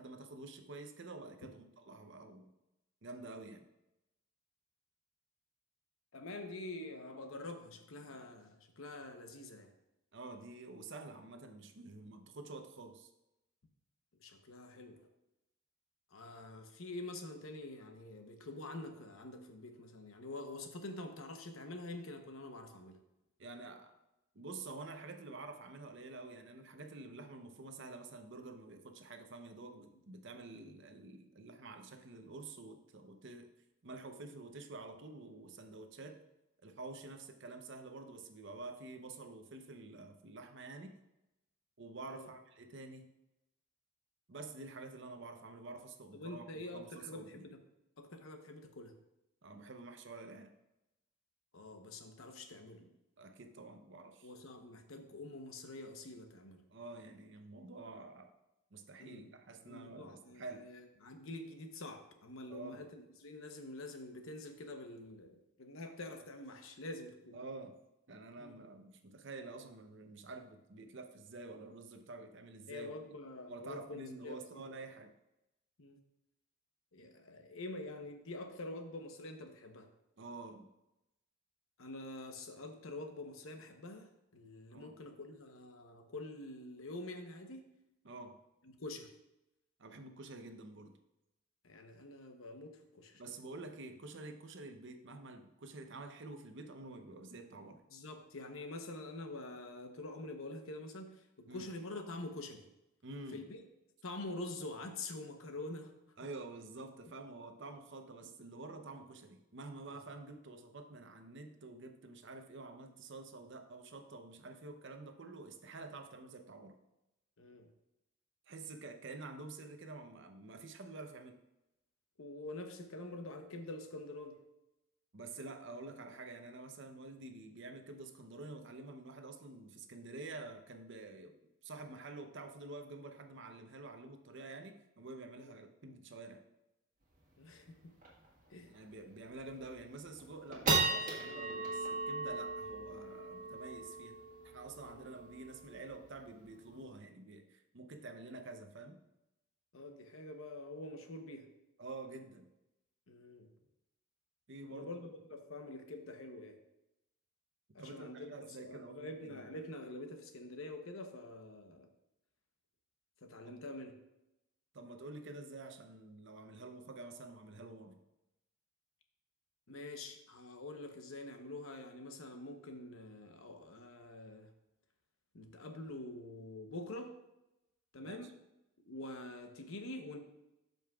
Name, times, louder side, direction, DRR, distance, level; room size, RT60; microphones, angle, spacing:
voice 1, 0.0-2.5 3.0-3.6 10.1-13.1 23.4-23.9 24.3-33.5 33.8-36.2 36.6-41.0 41.8-43.1 44.3-46.5 46.7-47.5 49.4-50.5 53.2-54.3 56.7-58.3 58.7-60.7 62.5-62.8 67.3-67.7 68.1-72.9 73.5-75.1 80.2-80.7 84.7-84.9 88.0-88.4 89.8-90.9 93.1-97.8 101.5-101.7 103.0-103.4 106.2-116.7 118.5-121.4 125.1-131.4 131.6-136.4 138.7-144.2 144.4-149.0 151.8-152.5 154.5-154.9 157.8-159.5 163.5-163.6 164.7-168.0 178.0-178.3, right 3 dB, 60° right, 6 dB, 0.7 m, -49 dB
voice 2, 6.1-9.7 14.2-15.1 16.1-23.0 42.1-42.3 46.1-47.6 48.0-49.0 51.5-52.9 54.2-56.6 59.0-59.3 59.6-67.4 68.4-68.6 72.7-74.6 75.8-76.0 76.9-79.9 81.8-87.7 88.6-89.1 91.6-93.2 97.9-102.7 103.3-103.6 104.0-105.9 108.2-108.3 109.9-110.0 117.4-117.7 122.2-124.4 135.4-135.5 137.4-137.9 138.5-138.7 140.5-140.6 141.2-141.4 144.8-145.0 149.7-151.5 153.1-153.5 154.7-156.6 157.7-161.9 163.2-163.9 169.7-174.5 175.3-177.2 177.9-178.4 178.8-180.2, left 2 dB, 75° left, 6 dB, 0.9 m, -46 dB
sound 1, 137.1-137.2 137.5-137.6 138.0-138.3 138.7-138.8 139.4-139.7 140.2-146.8, right 3 dB, 40° right, 1.5 m, -37 dB
12.5 x 5.4 x 2.4 m, 0.90 s
head